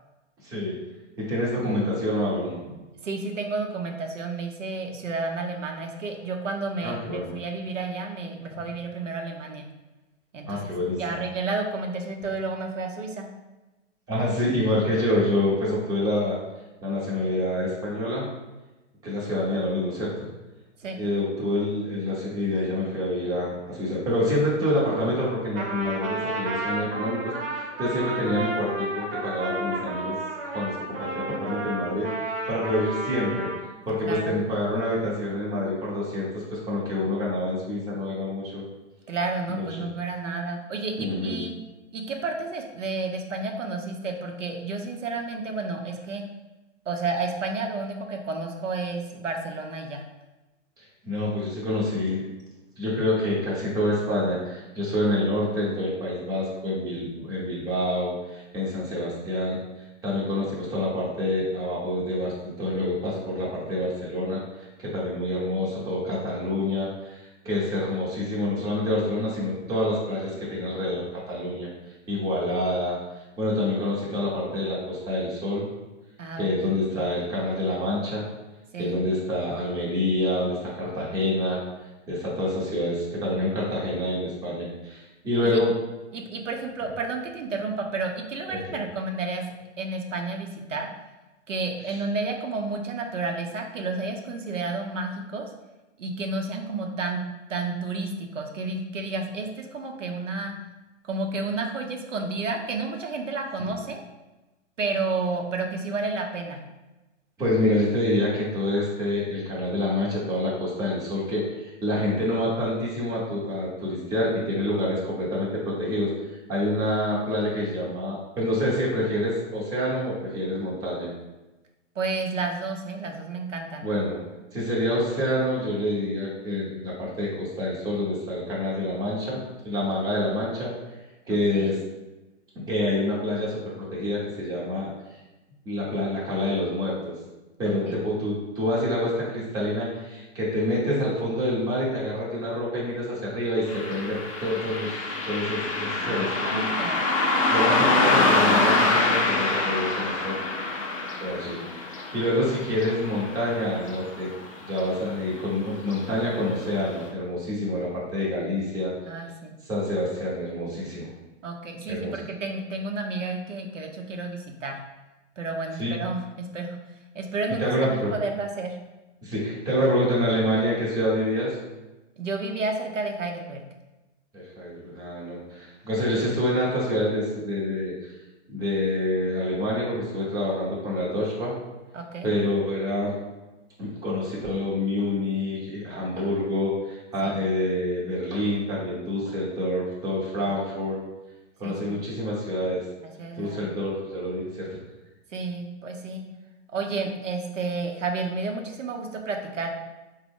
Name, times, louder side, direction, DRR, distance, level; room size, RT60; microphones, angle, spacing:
voice 1, 0.4-0.8 1.2-2.8 6.8-7.3 10.5-11.2 14.1-16.4 16.8-18.3 19.0-20.3 21.0-27.2 27.5-30.2 30.5-32.1 32.5-33.5 33.9-38.6 39.5-39.9 41.0-41.5 51.0-52.2 52.8-59.6 60.0-64.4 64.8-71.7 72.1-73.0 73.4-75.7 76.4-78.2 78.8-81.6 82.1-85.7 88.5-88.8 91.8-92.0 103.6-103.7 107.4-121.1 123.8-124.2 124.5-130.7 131.3-131.8 132.6-134.9 135.7-137.2 137.6-146.9 147.5-150.4 151.2-151.6 152.1-154.3 154.6-159.1 159.6-161.1 161.9-162.2 165.8-165.9 167.6-168.1 169.2-171.6 174.3-178.1 178.5-181.6 182.2-183.1 183.8-191.0 191.6-192.8 193.4-194.8, left 1 dB, 10° right, -5 dB, 0.7 m, -27 dB
voice 2, 3.0-9.6 10.3-10.6 11.0-13.3 20.8-21.0 34.1-34.3 39.1-41.5 41.9-46.2 46.9-50.0 76.2-77.0 78.7-79.0 85.4-85.6 86.1-89.4 89.8-90.9 91.5-95.5 96.0-97.2 97.5-100.5 101.1-104.0 104.8-106.6 122.0-123.9 131.5-131.7 137.8-138.0 146.0-147.0 159.1-159.5 161.4-164.8 165.4-166.8 167.1-168.8 172.2-173.6 181.9-182.3 185.9-186.0 187.2-187.4 190.4-190.5 191.6-192.0 193.2-193.8 195.3-196.2 196.7-199.8, right 3 dB, 75° right, 3 dB, 0.8 m, -31 dB
Trumpet, 25.5-33.7, right 2 dB, 50° right, 1.0 m, -32 dB
Car passing by, 143.7-154.5 154.8-154.9 155.8-156.0 156.5-156.6 157.1-157.2, left 2 dB, 30° left, 0.4 m, -25 dB
4.0 x 2.2 x 3.4 m, 1.1 s
figure-of-eight pair, 125°, 37 cm